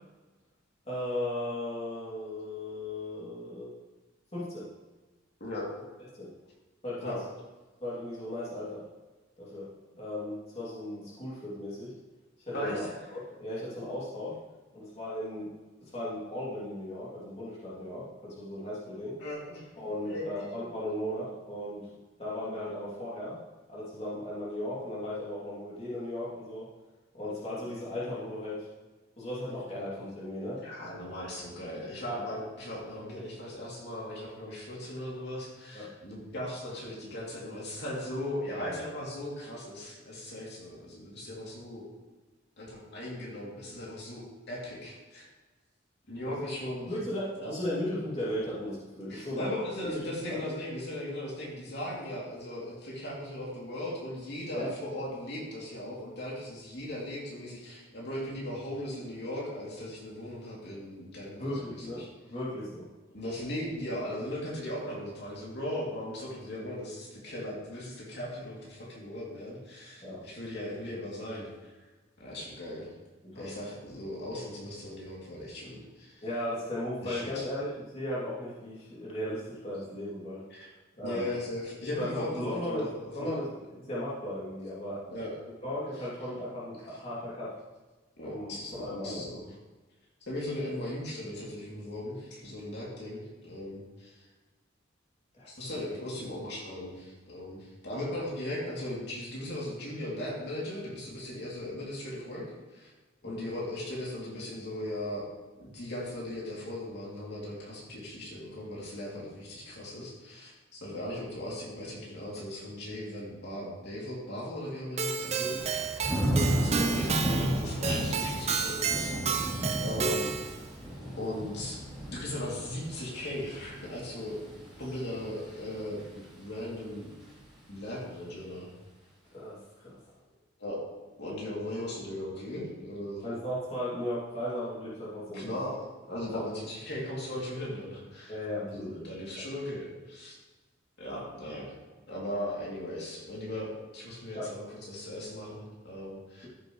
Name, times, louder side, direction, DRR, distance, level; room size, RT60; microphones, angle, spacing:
voice 1, 0.8-3.8 4.3-4.7 6.2-6.3 6.8-7.2 7.8-8.8 9.4-11.9 12.5-12.8 13.1-14.4 14.7-15.5 15.9-19.2 19.8-21.9 22.2-23.4 23.7-26.7 27.1-28.7 29.2-30.6 35.7-35.9 38.5-38.8 46.3-46.4 46.9-49.5 49.9-50.5 54.5-54.7 61.4-62.8 70.0-70.2 73.2-73.5 76.2-80.4 81.0-81.3 82.0-85.0 85.6-87.5 88.2-89.5 95.3-95.5 98.1-98.2 103.2-103.5 115.4-115.6 129.3-130.0 133.2-135.5 136.3-136.5 138.3-138.9 141.0-141.2 144.3-144.5, left 1 dB, 30° left, -8 dB, 2.7 m, -36 dB
voice 2, 5.4-5.7 7.0-7.2 12.5-12.9 19.2-19.7 20.0-20.3 30.6-41.9 42.6-45.2 46.1-46.9 47.4-47.6 49.1-62.1 63.1-71.7 72.2-72.9 73.3-76.2 77.0-77.4 80.5-80.7 81.0-83.4 85.1-85.4 88.2-89.4 90.3-94.3 95.4-102.9 103.2-105.3 105.6-116.1 116.5-119.5 119.8-120.3 121.2-121.8 122.1-124.5 124.8-127.1 127.7-128.7 130.6-130.8 131.2-133.2 135.3-135.8 136.1-138.4 138.7-140.4 141.0-141.7 142.1-146.5, left 1 dB, 55° left, -5 dB, 2.7 m, -38 dB
Keyboard (musical), 115.0-120.6, right 5 dB, 35° right, 0.6 m, -31 dB
Thunder / Rain, 115.6-126.5 126.9-127.4, equal, ahead, 3.2 m, -34 dB
14.0 x 7.6 x 3.1 m, 1.2 s
head